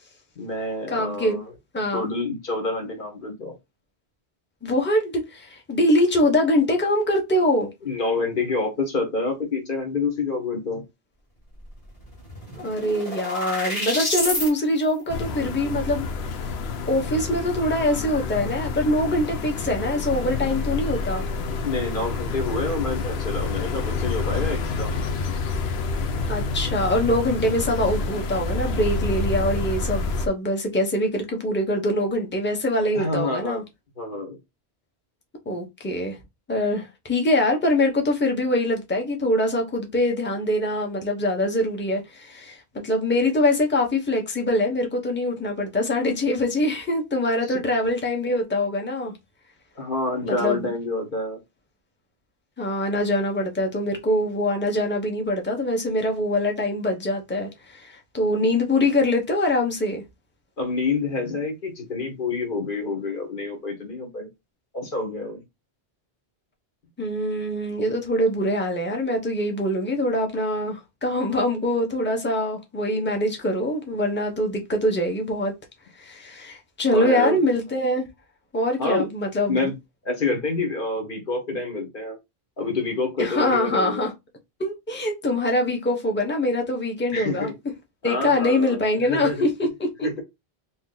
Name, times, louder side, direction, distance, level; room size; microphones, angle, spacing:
voice 1, 0.4-1.5 1.9-3.5 7.8-10.8 21.6-24.9 32.9-33.6 34.0-34.4 47.5-47.6 49.8-51.4 60.6-64.3 64.7-65.4 76.9-77.4 78.8-79.1 79.5-79.7 80.0-82.2 82.6-84.1 87.1-87.5 88.0-88.8 89.0-89.4 90.0-90.2, left 3 dB, 55° left, 1.4 m, -27 dB
voice 2, 0.9-1.4 1.7-2.1 4.6-7.7 12.6-16.1 16.9-21.2 26.3-33.6 35.5-36.2 36.5-49.1 50.2-50.7 52.6-60.0 67.0-75.5 76.0-78.0 78.5-79.6 83.2-84.1 84.6-87.5 88.0-90.1, left 1 dB, 10° left, 0.7 m, -24 dB
sound 1, 11.6-11.7 12.0-14.5, left 1 dB, 35° left, 1.2 m, -29 dB
sound 2, 15.1-30.3, left 3 dB, 75° left, 0.9 m, -28 dB
2.9 x 2.7 x 3.8 m
omnidirectional pair, 1.1 m